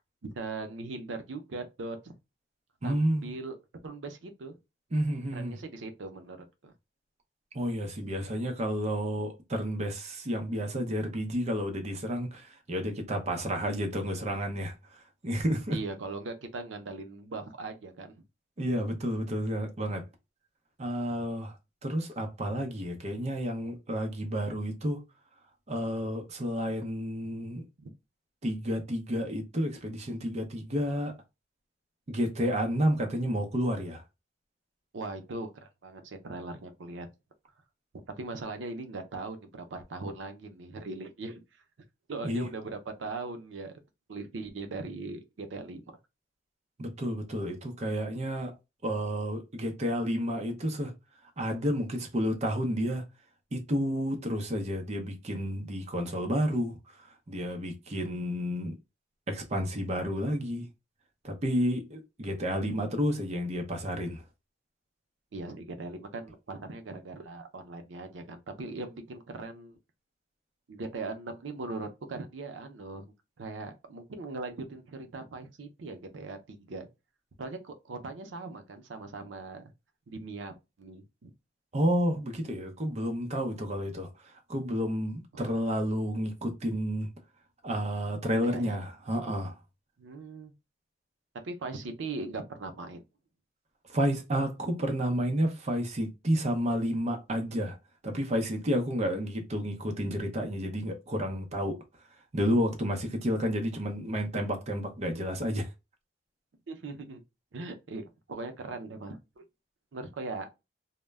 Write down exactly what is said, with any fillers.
bisa ngehindar juga dodge Hmm. sambil turun base gitu. Kerennya sih di situ menurutku. Oh iya sih, biasanya kalau turn based yang biasa J R P G kalau udah diserang ya udah kita pasrah aja tunggu serangannya. Iya, kalau enggak kita ngandalin buff aja kan. Iya betul betul banget. Eh terus apa lagi ya? Kayaknya yang lagi baru itu eh selain tiga tiga itu Expedition tiga tiga G T A enam katanya mau keluar ya. Wah, itu keren banget sih trailernya kulihat. Tapi masalahnya ini nggak tahu nih berapa tahun lagi nih rilisnya. Soalnya Iya, udah berapa tahun ya selisihnya dari G T A lima. betul betul itu kayaknya eh, G T A lima itu se ada mungkin sepuluh tahun dia itu terus saja dia bikin di konsol baru, dia bikin ekspansi baru lagi. Tapi G T A lima terus aja yang dia pasarin. Iya sih, G T A lima kan pasarnya gara-gara online-nya aja kan. Tapi yang bikin keren G T A enam nih menurutku karena dia anu kayak mungkin ngelanjutin cerita Vice City ya G T A tiga. Soalnya ko- kotanya sama kan, sama-sama di Miami. Oh, begitu ya. Aku belum tahu itu kalau itu. Aku belum terlalu ngikutin uh, trailernya. Beritanya. Heeh. Hmm. Tapi Vice City nggak pernah main. Vice, aku pernah mainnya Vice City sama lima aja. Tapi Vice City aku nggak gitu ngikutin ceritanya, jadi nggak kurang tahu. Dulu waktu masih kecil kan, jadi cuma main tembak-tembak gak jelas aja. Iya, pokoknya keren deh mas. Menurutku ya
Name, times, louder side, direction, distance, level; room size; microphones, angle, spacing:
voice 1, 0.2-2.1 2.8-3.6 3.8-4.6 5.3-6.7 8.0-8.1 15.7-18.2 27.8-27.9 34.9-37.1 38.2-41.4 42.1-43.8 44.1-45.9 65.3-69.8 70.7-73.0 73.4-76.9 77.4-79.7 80.1-81.3 85.3-85.4 88.4-88.8 90.0-90.5 91.4-93.0 106.7-107.2 107.5-108.0 108.3-109.4 109.9-110.5, right 3 dB, 85° right, 0.5 m, -40 dB
voice 2, 2.8-3.4 4.9-5.6 7.5-14.7 15.2-15.8 18.6-20.0 20.8-21.5 21.8-25.0 25.7-27.6 28.4-31.2 32.1-34.0 42.2-42.4 46.8-48.5 48.8-50.9 51.4-53.0 53.5-56.8 57.3-58.7 59.3-60.7 61.2-64.2 81.7-84.1 84.5-87.1 87.6-89.5 93.9-97.8 98.0-101.8 102.3-105.7, equal, 35° right, 0.6 m, -30 dB
2.1 x 2.0 x 3.3 m
head